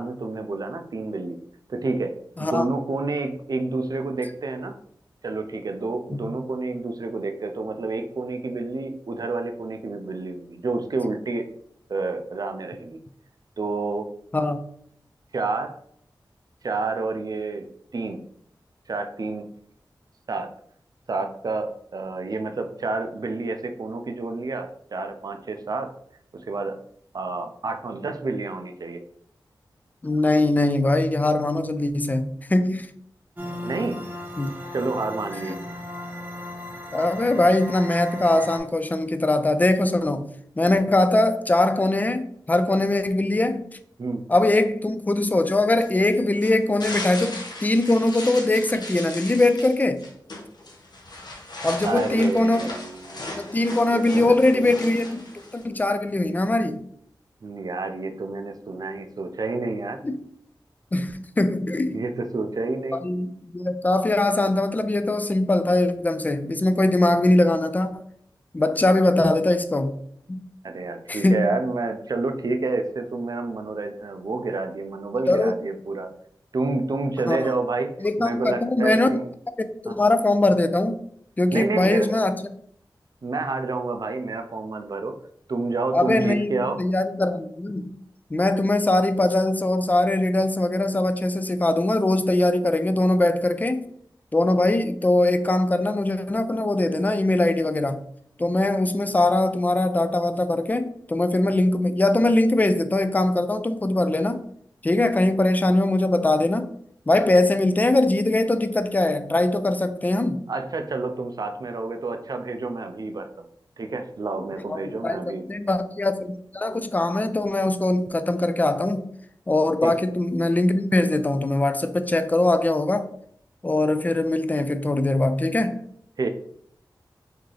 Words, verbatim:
तुमने बोला ना तीन बिल्ली, तो ठीक है हाँ। दोनों कोने एक, एक दूसरे को देखते हैं ना, चलो ठीक है, दो दोनों कोने एक दूसरे को देखते हैं, तो मतलब एक कोने की बिल्ली उधर वाले कोने की भी बिल्ली होगी जो उसके उल्टी राह में रहेगी, तो हाँ। चार चार और ये तीन, चार तीन सात, सात का आ, ये मतलब चार बिल्ली ऐसे कोनों की जोड़ लिया, चार पाँच छः सात, उसके बाद आठ नौ दस बिल्लियां होनी चाहिए। नहीं नहीं भाई, हार मानो जल्दी से। नहीं, चलो हार मान ली। अबे भाई इतना मैथ का आसान क्वेश्चन की तरह था। देखो सुनो, मैंने कहा था चार कोने हैं, हर कोने में एक बिल्ली है। अब एक तुम खुद सोचो, अगर एक बिल्ली एक कोने में बैठाए तो तीन कोनों को तो वो देख सकती है ना बिल्ली बैठ करके। अब जब वो तीन कोनों तीन कोनों में बिल्ली ऑलरेडी बैठी हुई है तो तक चार बिल्ली हुई ना हमारी। यार ये तो मैंने सुना ही, सोचा ही नहीं यार। ये तो सोचा ही नहीं। ये काफी आसान था, मतलब ये तो सिंपल था एकदम से, इसमें कोई दिमाग भी नहीं लगाना था, बच्चा भी बता देता इसको। अरे यार ठीक है यार, मैं चलो ठीक है, इससे तुम मेरा मनोरंजन वो गिरा दिए, मनोबल गिरा दिए पूरा। तुम तुम चले हाँ, जाओ भाई। एक काम करता हूँ मैं ना, तुम्हारा फॉर्म भर देता हूँ क्योंकि भाई उसमें अच्छा। मैं हार जाऊंगा भाई, मेरा फॉर्म मत भरो, तुम जाओ, अबे तुम नहीं, आओ। तैयारी कर, मैं तुम्हें सारी पजल्स और सारे रिडल्स वगैरह सब अच्छे से सिखा दूंगा, रोज तैयारी करेंगे दोनों बैठ करके, दोनों भाई। तो एक काम करना, मुझे ना अपना वो दे देना ईमेल आईडी वगैरह, तो मैं उसमें सारा तुम्हारा डाटा वाटा भर के तुम्हें फिर मैं लिंक में, या तो मैं लिंक भेज देता हूँ, एक काम करता हूँ तुम खुद भर लेना, ठीक है। कहीं परेशानी हो मुझे बता देना भाई, पैसे मिलते हैं, अगर जीत गए तो दिक्कत क्या है, ट्राई तो कर सकते हैं हम। अच्छा चलो, तुम साथ में रहोगे तो अच्छा, भेजो, मैं अभी भरता हूँ, ठीक है, लाओ मेरे को भेजो। मैं अभी बाकी यार कुछ काम है तो मैं उसको खत्म करके आता हूँ, और बाकी तुम, मैं लिंक भी भेज देता हूँ तुम्हें व्हाट्सएप पे, चेक करो आ गया होगा, और फिर मिलते हैं फिर थोड़ी देर बाद, ठीक है। ठीक।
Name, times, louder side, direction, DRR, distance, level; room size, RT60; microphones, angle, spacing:
voice 1, 0.0-1.4 1.7-2.1 2.4-4.7 5.2-11.5 11.9-13.0 13.6-14.1 15.3-15.7 16.6-18.3 18.9-19.5 20.3-20.5 21.1-25.9 26.3-26.8 27.1-29.0 33.6-34.0 34.7-35.6 44.0-44.2 51.8-53.6 53.9-54.8 57.4-60.0 61.9-63.0 70.6-76.1 76.5-79.3 79.9-80.0 81.5-82.1 83.2-85.2 85.5-86.8 110.5-113.5 113.8-115.4 119.8-119.9 126.2-126.3, right 3 dB, 55° right, 6 dB, 0.4 m, -29 dB
voice 2, 30.0-32.9 34.4-34.5 36.9-43.7 44.3-50.1 51.6-52.7 53.4-55.3 55.5-56.8 60.0-60.2 60.9-62.0 62.9-68.0 68.5-70.0 70.3-70.4 71.1-71.4 75.3-75.5 77.3-77.5 78.0-79.1 79.8-81.0 81.4-82.3 85.9-87.9 88.3-93.9 94.3-98.0 98.4-104.4 104.8-106.7 107.1-110.4 114.7-119.1 119.5-123.1 123.6-125.8, left 2 dB, 20° left, 10 dB, 0.3 m, -22 dB
sound 1, 33.4-38.6, left 1 dB, 20° right, 0.8 m, -36 dB
sound 2, 45.8-55.7, left 2 dB, 65° left, 0.8 m, -37 dB
3.2 x 2.8 x 3.8 m, 0.65 s
wide cardioid pair, 95°, 8 cm